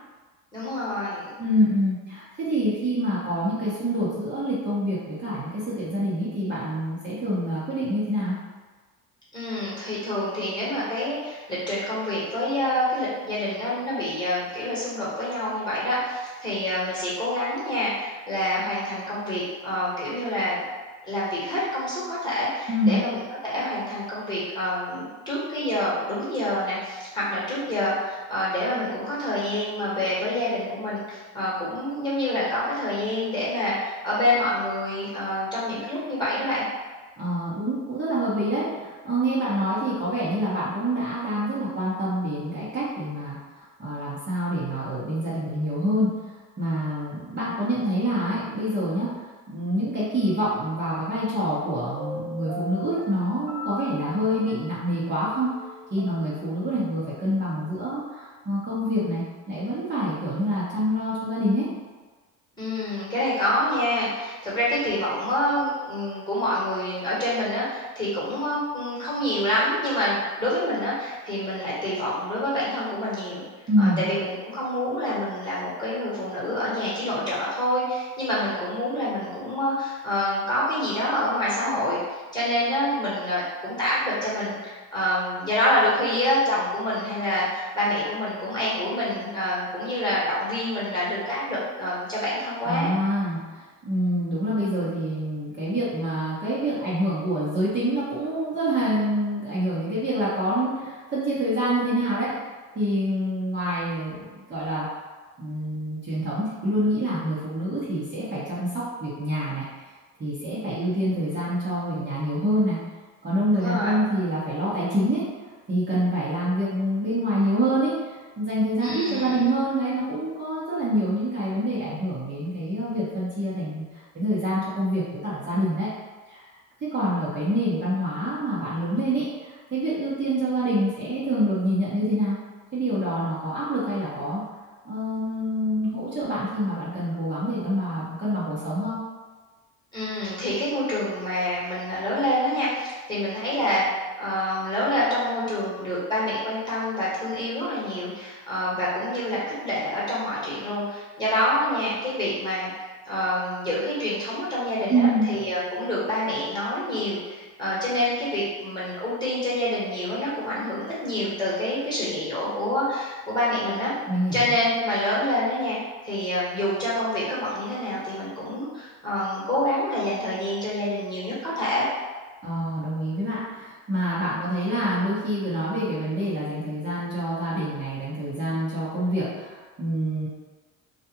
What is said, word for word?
Đúng rồi. Ừm, ừm. Thế thì khi mà có những cái xung đột giữa lịch công việc với cả những cái sự kiện gia đình ấy, thì bạn sẽ thường, ờ, quyết định như thế nào? Ừm, thì thường thì nếu mà cái lịch trình công việc với, a, cái lịch gia đình nó nó bị, ờ, kiểu là, xung đột với nhau như vậy đó, thì, ờ, mình sẽ cố gắng nha là hoàn thành công việc, ờ, kiểu như là, làm việc hết công suất có thể để Ừm. mà mình có thể hoàn thành công việc, ờ, trước cái giờ đúng giờ nè, hoặc là trước giờ, ờ, để mà mình cũng có thời gian mà về với gia đình của mình. Ờ, cũng giống như là có cái thời gian để mà ở bên mọi người, ờ, trong những cái lúc như vậy đó bạn. Ờ, đúng, cũng rất là hợp lý đấy. Ờ, nghe bạn nói thì có vẻ như là bạn cũng đã đang rất là quan tâm đến cái cách để mà, ờ, làm sao để mà ở bên gia đình mình nhiều hơn. Mà bạn có nhận thấy là ấy, bây giờ nhá, ừm, những cái kỳ vọng vào cái vai trò của người phụ nữ ấy, nó có vẻ là hơi bị nặng nề quá không? Khi mà người phụ nữ này vừa phải cân bằng giữa, ờ, công việc này, lại vẫn phải, kiểu như là, chăm lo cho gia đình ấy. Ừm, cái này có nha. Thực ra cái kỳ vọng á, ừm, của mọi người ở trên mình á, thì cũng, ơ, ừm, không nhiều lắm, nhưng mà đối với mình á, thì mình lại kỳ vọng đối với bản thân của mình nhiều. Ờ, Ừm. tại vì mình cũng không muốn là mình là một cái người phụ nữ ở nhà chỉ nội trợ thôi, nhưng mà mình cũng muốn là mình cũng, ơ, ờ, có cái gì đó ở ngoài xã hội. Cho nên á, mình, ờ, cũng tạo áp lực cho mình. Ờ, do đó là đôi khi á, chồng của mình hay là ba mẹ của mình cũng an ủi mình, ờ, cũng như là động viên mình là đừng có áp lực, ờ, cho bản thân quá. À, ừm, đúng là bây giờ thì cái việc mà cái việc ảnh hưởng của giới tính nó cũng rất là ảnh hưởng đến cái việc là có phân chia thời gian như thế nào đấy. Thì ngoài, gọi là, ừm, truyền thống thì luôn nghĩ là người phụ nữ thì sẽ phải chăm sóc việc nhà này, thì sẽ phải ưu tiên thời gian cho việc nhà nhiều hơn này. Còn đâu người Đúng đàn rồi, ông thì là phải lo tài chính ấy, thì cần phải làm việc bên ngoài nhiều hơn ấy, dành thời gian cho gia ừm, đình hơn. Đấy, nó cũng có rất là nhiều những cái vấn đề ảnh hưởng đến cái, ơ, việc phân chia dành cái thời gian cho công việc với cả là gia đình đấy. Thế còn ở cái nền văn hóa mà bạn lớn lên ấy, cái việc ưu tiên cho gia đình sẽ thường được nhìn nhận như thế nào? Cái điều đó nó có áp lực hay là có, ờm, hỗ trợ bạn khi mà bạn cần cố gắng để cân bằng cân bằng cuộc sống không? ừm, thì cái môi trường mà mình, à, lớn lên đó nha, thì mình thấy là, ờ, mình lớn lên ở trong môi trường được ba mẹ quan tâm và thương yêu rất là nhiều, ờ, và cũng như là khích lệ ở trong mọi chuyện luôn. Do đó nha, cái việc mà, ờ, giữ cái truyền thống ở trong gia đình á, Ừm. thì, ờ, cũng được ba mẹ nói nhiều, ờ, cho nên cái việc mình ưu tiên cho gia đình nhiều á, nó cũng ảnh hưởng ít nhiều từ cái cái sự dạy dỗ của của ba mẹ mình á. Mình hiểu. Cho nên khi mà lớn lên á nha, thì, ờ, dù cho công việc có bận như thế nào thì mình cũng, ờm, cố gắng là dành thời gian cho gia đình nhiều nhất có thể. Ờ, đồng ý với bạn. Mà bạn có thấy là đôi khi vừa nói về cái vấn đề là dành thời gian cho gia đình này, dành thời gian cho công việc, ừm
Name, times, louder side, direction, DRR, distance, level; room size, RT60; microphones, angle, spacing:
voice 1, 0.5-1.3 9.3-20.6 21.0-36.6 62.6-73.4 73.8-93.0 113.5-113.9 118.8-119.4 139.9-143.8 144.2-152.7 153.0-163.9 164.3-165.8 166.0-171.9, left 1 dB, 10° left, -8 dB, 1.4 m, -27 dB
voice 2, 1.4-8.4 22.7-23.0 37.2-46.1 46.6-55.5 55.9-61.7 73.7-74.0 92.6-102.3 102.7-104.9 105.4-109.7 110.2-112.8 113.2-115.2 115.7-123.8 124.1-125.9 126.3-126.4 126.8-132.4 132.7-134.4 134.8-139.0 154.9-155.3 164.1-164.5 172.4-180.3, equal, 25° right, -10 dB, 1.0 m, -26 dB
sound 1, 50.1-56.2, left 1 dB, 60° right, 0.7 m, -40 dB
2.4 x 2.4 x 2.9 m, 1.4 s
hypercardioid pair, 70°, 42 cm